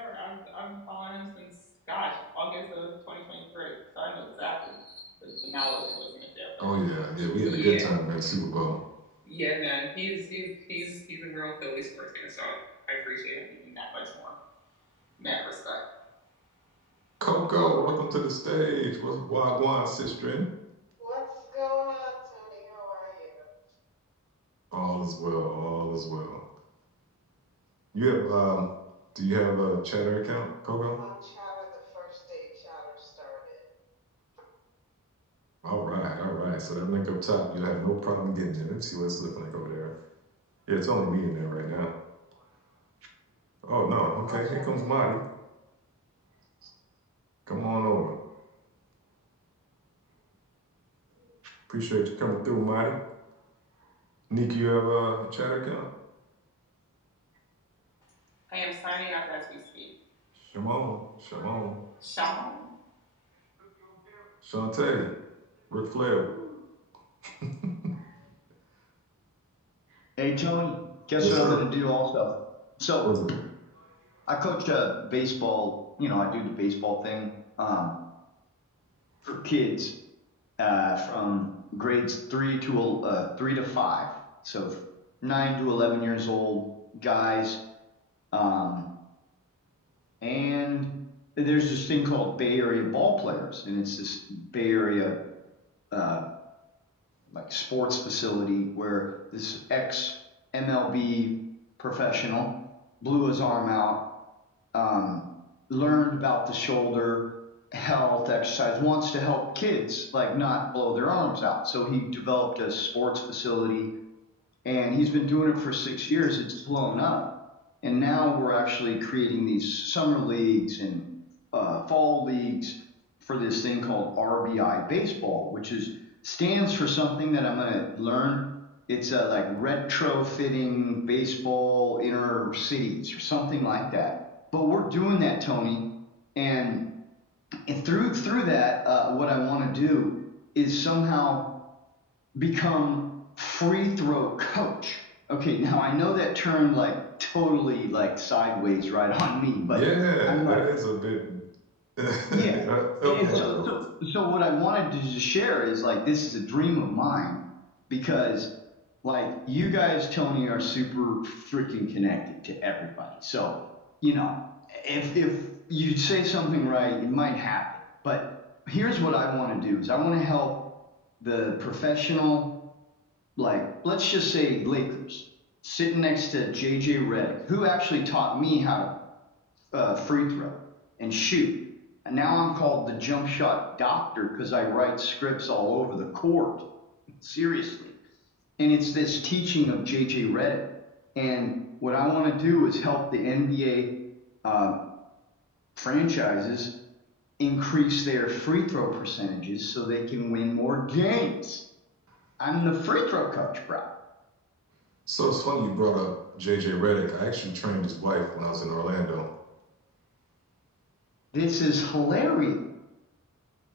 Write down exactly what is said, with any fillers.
I've, I've following him since, gosh, August of twenty twenty-three, so I know exactly. Now wasn't there. Oh yeah, yeah, we had a yeah. good time at the Super Bowl. Yeah, man, he's he's he's he's a real Philly sports fan, so I appreciate him being that much more. Mad respect. Coco, welcome to the stage. What's Wagwan, Sistren? What's going on, Tony? How are you? All is well, all is well. You have um, do you have a Chatter account, Coco? On Chatter, the first day Chatter started. All right, all right. So that link up top, you'll have no problem getting it. Let's see what it's looking like over there. Yeah, it's only me in there right now. Oh no, okay, here comes Marty. Come on over. Appreciate you coming through, Marty. Nikki, you have a chat account? I am signing up as we speak. Shalom, shalom. Shalom. Shantae, Ric Flair. Hey, Tony, guess yes, what I'm going to do also? So, I coach uh, baseball, you know, I do the baseball thing um, for kids uh, from grades three to uh, three to five. So nine to eleven years old guys. Um, and there's this thing called Bay Area Ball Players, and it's this Bay Area uh, like sports facility where this ex-M L B professional blew his arm out, um, learned about the shoulder health exercise, wants to help kids like not blow their arms out. So he developed a sports facility, and he's been doing it for six years. It's blown up. And now we're actually creating these summer leagues and uh, fall leagues for this thing called R B I Baseball, which is stands for something that I'm going to learn. It's a like retrofitting baseball inner cities or something like that. But we're doing that, Tony. And, and through through that, uh, what I want to do is somehow become free throw coach. Okay, now I know that turned like totally like sideways right on me, but yeah, I'm like, that is a bit. yeah. okay. so, so, so what I wanted to just share is like this is a dream of mine because like you guys, Tony, are super freaking connected to everybody. So you know, if if you say something right, it might happen. But here's what I want to do: is I want to help the professional. Like, let's just say Lakers, sitting next to J J Redick, who actually taught me how to uh, free throw and shoot. And now I'm called the jump shot doctor because I write scripts all over the court. Seriously. And it's this teaching of J J Redick. And what I want to do is help the N B A uh, franchises increase their free throw percentages so they can win more games. I'm the free throw coach, bro. So it's funny you brought up J J Redick. I actually trained his wife when I was in Orlando. This is hilarious.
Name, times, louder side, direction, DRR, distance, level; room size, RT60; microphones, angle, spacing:
voice 1, 0.0-1.5 1.9-6.7 7.2-7.8 9.2-12.5 12.9-14.3 15.2-15.8 17.5-17.7 58.5-59.8 62.0-62.7, equal, 15° left, -8 dB, 1.2 m, -35 dB
voice 2, 6.6-8.8 17.2-20.5 24.7-26.4 27.9-28.7 29.1-31.0 35.6-39.9 40.7-41.9 43.7-45.2 46.6-46.7 47.5-48.2 51.7-53.0 54.3-55.9 60.4-61.8 63.8-65.1 65.7-66.6 67.2-68.1 71.2-71.6 73.0-73.3 116.0-116.1 149.5-151.4 152.0-153.6 205.1-209.3, right 3 dB, 65° right, 1 dB, 0.6 m, -28 dB
voice 3, 21.0-23.5 30.9-33.6 44.2-44.9, left 4 dB, 15° right, -9 dB, 1.3 m, -37 dB
voice 4, 70.2-72.4 72.8-73.4 74.3-77.3 77.6-77.9 79.2-79.9 80.6-84.1 84.4-84.8 85.2-86.7 86.9-87.6 88.3-88.9 90.2-91.1 91.4-95.2 95.9-96.3 97.3-100.1 100.5-101.4 101.8-102.5 103.0-104.0 104.7-105.3 105.7-107.3 107.7-113.9 114.6-117.2 117.8-121.1 121.5-122.7 123.3-125.9 126.2-128.5 128.9-134.1 134.5-135.8 136.4-136.8 137.7-140.1 140.6-141.5 142.3-145.0 145.3-149.8 150.3-150.6 152.3-152.6 153.0-157.4 157.9-158.5 159.0-163.5 164.0-164.4 164.7-167.6 168.0-168.3 168.7-170.6 171.2-172.6 173.4-175.2 175.6-178.9 179.7-180.6 181.0-181.6 182.1-186.5 187.2-187.9 188.6-190.7 191.2-191.6 191.8-193.9 194.4-194.8 195.8-196.7 197.4-201.6 202.4-203.8 211.3-212.5, left 3 dB, 45° left, 2 dB, 0.4 m, -26 dB
3.2 x 2.2 x 3.1 m, 0.95 s
head